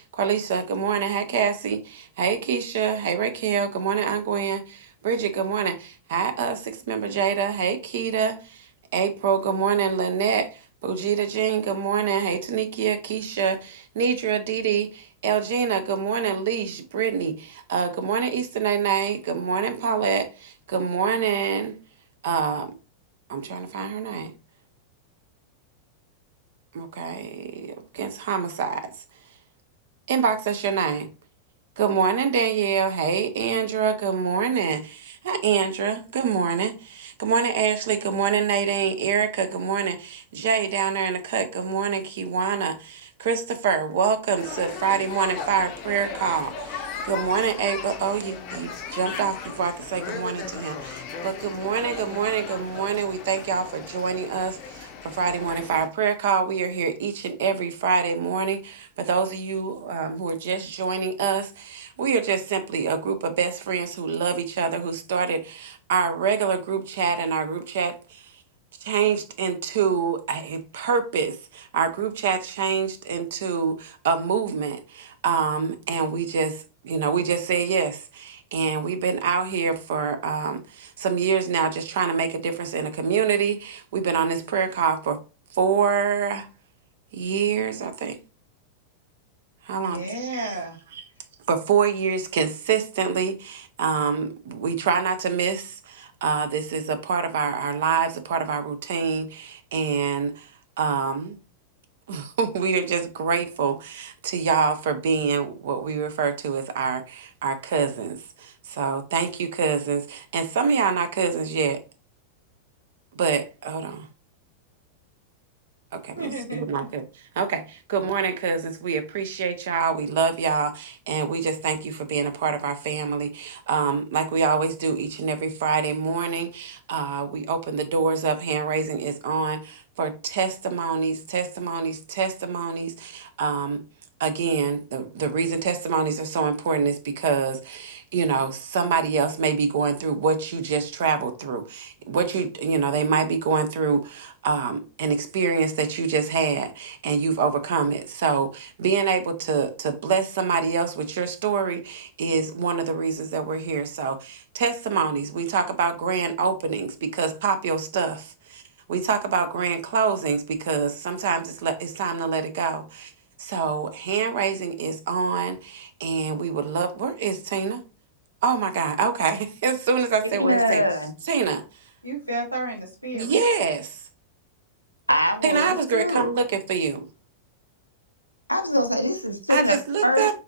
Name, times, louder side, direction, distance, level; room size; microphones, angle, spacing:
voice 1, 0.2-1.8 2.2-4.6 5.0-5.7 6.1-6.6 6.9-8.3 8.9-10.4 10.8-13.6 14.0-14.9 15.2-17.3 17.7-20.2 20.7-21.7 22.2-22.7 23.3-24.3 26.8-27.2 28.0-28.8 30.1-31.0 31.8-34.8 35.3-36.7 37.2-39.9 40.3-42.7 43.2-46.5 47.1-50.7 51.2-54.5 55.2-58.6 59.1-61.4 62.0-65.4 65.9-67.9 68.9-71.3 71.7-73.7 74.0-74.8 75.2-76.5 76.9-77.9 78.5-80.6 81.0-85.2 85.6-86.4 87.2-88.1 89.7-90.0 90.3-90.5 91.5-93.3 93.8-95.6 96.2-99.2 99.7-100.3 100.8-101.3 102.1-104.0 104.3-107.0 107.4-108.2 108.8-110.0 110.3-111.8 113.2-113.9 116.5-117.0 117.4-117.6 117.9-120.7 121.1-121.8 122.1-129.6 130.0-132.9 133.4-133.8 134.2-136.9 137.2-137.6 138.1-141.6 142.1-144.0 144.4-148.5 148.8-154.2 154.6-156.9 157.2-158.1 158.9-160.4 160.7-162.8 163.5-165.6 166.0-167.8 168.4-170.8 171.3-171.6 173.1-173.8 175.4-177.0 179.5-180.4, right 6 dB, 60° right, 0.5 m, -25 dB
sound 1, 44.4-55.9, left 6 dB, 40° left, 0.5 m, -37 dB
voice 2, 89.8-90.8 116.2-116.9 172.0-173.3, right 2 dB, 90° right, 0.8 m, -32 dB
voice 3, 170.4-171.1 175.1-176.3 178.5-179.8 180.0-180.3, equal, 90° left, 0.4 m, -22 dB
4.0 x 2.6 x 2.7 m
figure-of-eight pair, 90°, 0 cm